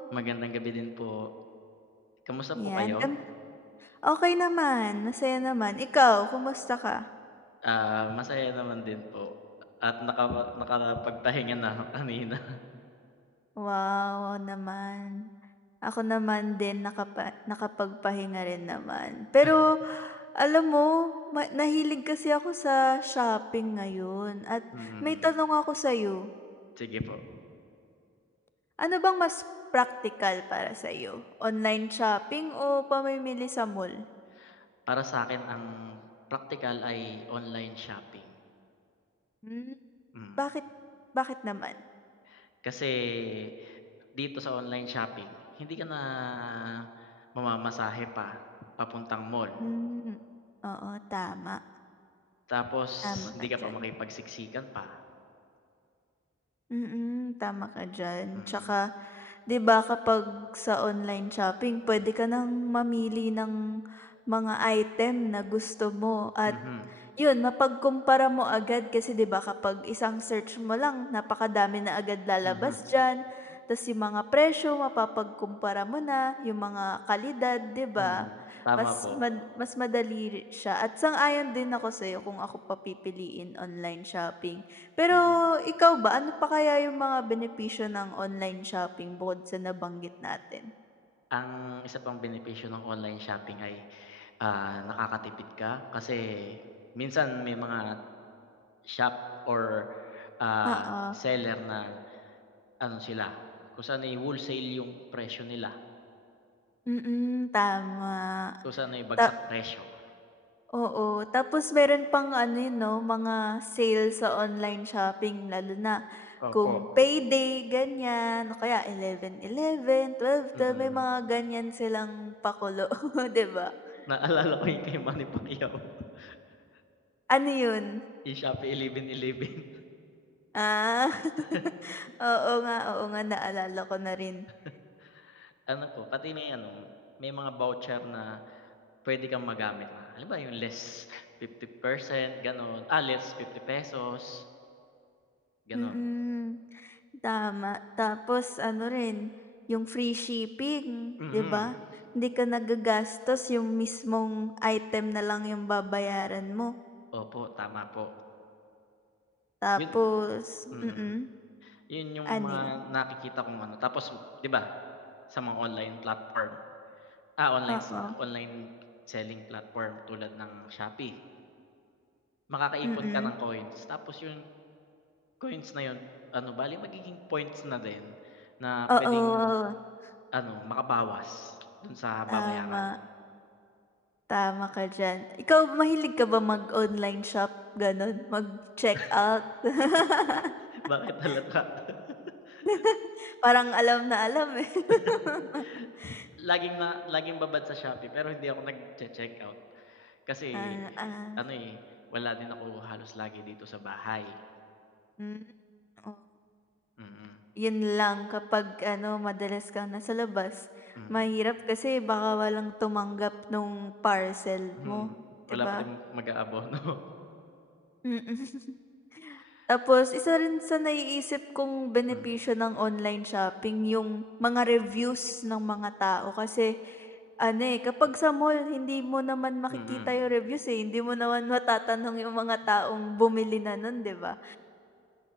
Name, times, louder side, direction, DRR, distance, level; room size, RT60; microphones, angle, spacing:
voice 1, 0.1-1.3 2.3-3.1 7.6-9.3 9.8-12.6 19.4-19.5 24.7-25.3 26.8-27.2 34.4-36.0 36.3-38.3 40.1-40.4 42.3-43.8 44.1-48.4 48.8-49.6 52.5-55.0 58.3-58.7 66.5-66.9 72.4-72.8 78.0-78.4 78.6-79.2 85.1-85.4 91.3-96.6 96.9-98.0 98.8-99.1 99.4-102.2 102.8-103.5 103.8-105.8 108.6-109.2 109.5-110.0 116.4-116.8 120.5-121.0 124.1-125.8 126.2-126.4 128.2-129.6 131.5-131.6 135.0-136.9 137.2-138.7 139.0-143.3 143.7-144.4 145.7-146.0 151.2-151.7 157.1-158.1 159.8-160.0 160.7-161.1 161.6-164.8 165.3-166.6 167.4-168.7 169.1-171.2 172.5-174.4 175.4-176.0 176.3-179.5 180.3-181.6 181.8-183.0 188.9-189.1 190.9-192.2 192.5-192.8 195.6-199.5 199.9-201.8 202.1-204.3 207.0-207.4 211.0-211.3 214.8-215.2 215.5-217.0 219.4-219.7 222.1-222.2 229.7-230.1, left 5 dB, 65° left, 12 dB, 0.7 m, -34 dB
voice 2, 2.6-3.2 4.0-7.1 13.6-15.3 15.8-26.3 28.8-29.4 29.7-29.9 30.2-34.0 39.4-39.8 40.4-40.6 41.1-41.7 49.6-50.2 50.6-51.6 53.0-53.3 56.7-66.5 67.0-78.9 79.1-82.5 82.9-90.7 100.6-101.1 106.9-108.5 109.2-109.3 110.7-123.7 124.0-124.1 127.3-128.0 130.5-131.5 131.8-134.4 145.7-146.9 147.2-149.3 149.7-151.8 152.1-156.7 159.6-161.3 162.3-162.7 167.7-168.1 172.8-173.3 178.9-179.7 182.3-183.0 184.3-187.5 187.8-190.5 191.3-191.4 192.7-195.7 196.0-196.3 200.5-201.4 205.2-205.4 206.0-206.2 207.6-215.1 215.5-215.8 218.0-218.6 219.1-219.4 219.7-227.1 227.4-234.6, left 2 dB, 10° left, 14 dB, 0.3 m, -28 dB
20.0 x 7.9 x 6.4 m, 2.5 s
head